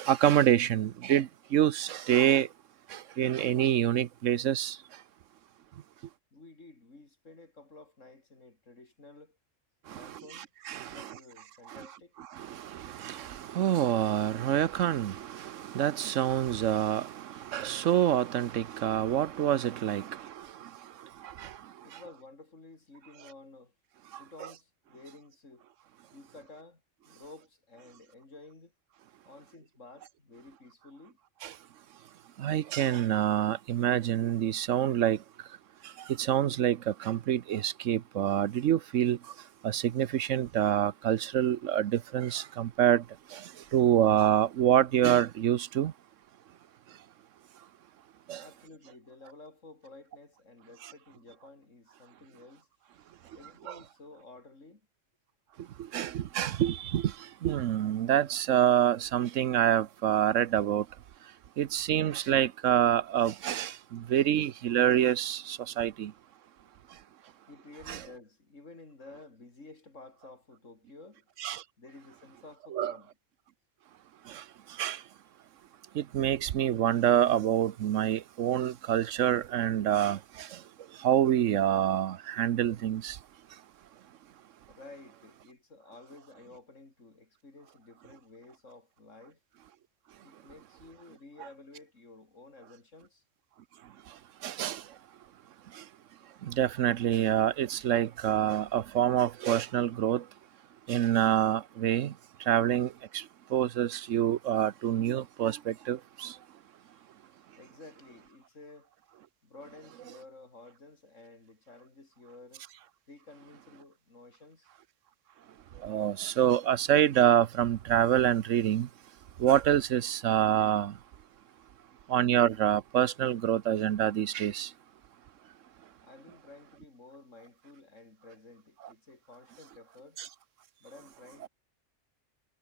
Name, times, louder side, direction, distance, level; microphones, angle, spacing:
voice 1, 0.0-2.5 2.9-4.8 9.9-10.2 10.7-11.0 11.7-11.8 12.4-20.5 21.4-21.5 31.4-31.5 32.4-35.2 36.2-39.2 39.6-43.0 43.3-43.4 43.7-45.9 48.3-48.4 53.7-53.8 55.9-57.1 57.4-60.8 61.6-66.1 67.9-68.0 71.4-71.6 72.7-72.9 74.3-74.4 74.8-75.0 76.0-80.5 81.0-83.2 94.4-94.8 96.4-100.2 100.9-102.1 102.5-103.2 103.5-106.3 115.8-118.9 119.4-120.9 122.1-124.7 130.2-130.3, right 11 dB, 80° right, 1.1 m, -26 dB
voice 2, 6.3-9.4 9.9-12.1 21.8-23.7 24.2-25.6 26.1-28.7 29.2-31.2 48.4-52.7 53.2-54.8 66.4-71.3 71.8-73.1 84.7-89.4 90.2-93.2 106.8-107.1 107.5-108.9 109.4-112.6 113.1-114.7 126.0-130.2 130.8-131.5, left 2 dB, 75° left, 4.5 m, -52 dB
omnidirectional pair, 1.3 m